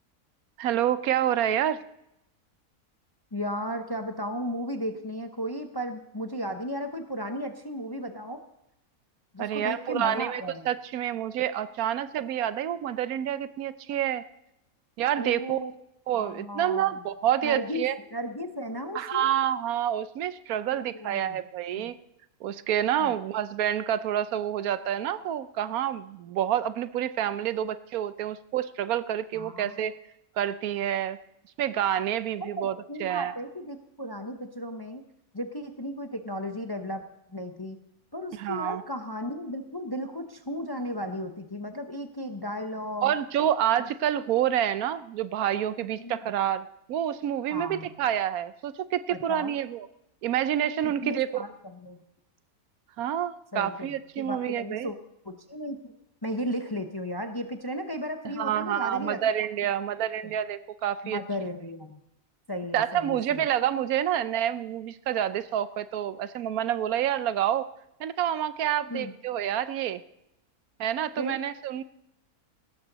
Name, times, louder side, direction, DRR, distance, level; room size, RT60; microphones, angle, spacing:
voice 1, 0.6-1.8 9.4-14.2 15.0-15.6 16.1-18.0 18.9-22.0 22.4-29.9 30.4-31.2 31.6-32.7 33.0-33.3 38.3-38.8 43.0-49.9 50.2-51.4 53.0-54.9 58.3-61.2 62.7-67.7 68.0-70.0 70.8-71.8, right 10 dB, 75° right, 15 dB, 1.1 m, -28 dB
voice 2, 3.3-8.4 9.3-10.7 15.2-15.7 16.1-17.0 17.4-19.3 20.7-21.4 21.8-21.9 23.0-23.2 29.3-29.7 32.4-35.0 35.3-37.0 37.3-37.8 38.1-43.1 43.8-43.9 46.0-46.2 47.5-47.9 49.1-49.5 50.8-52.0 53.5-55.0 55.2-55.9 56.2-59.3 60.2-60.3 61.0-62.0 62.5-63.5 68.9-69.1 71.2-71.4, equal, 20° left, 7 dB, 0.7 m, -35 dB
17.5 x 13.0 x 4.0 m, 0.82 s
omnidirectional pair, 1.6 m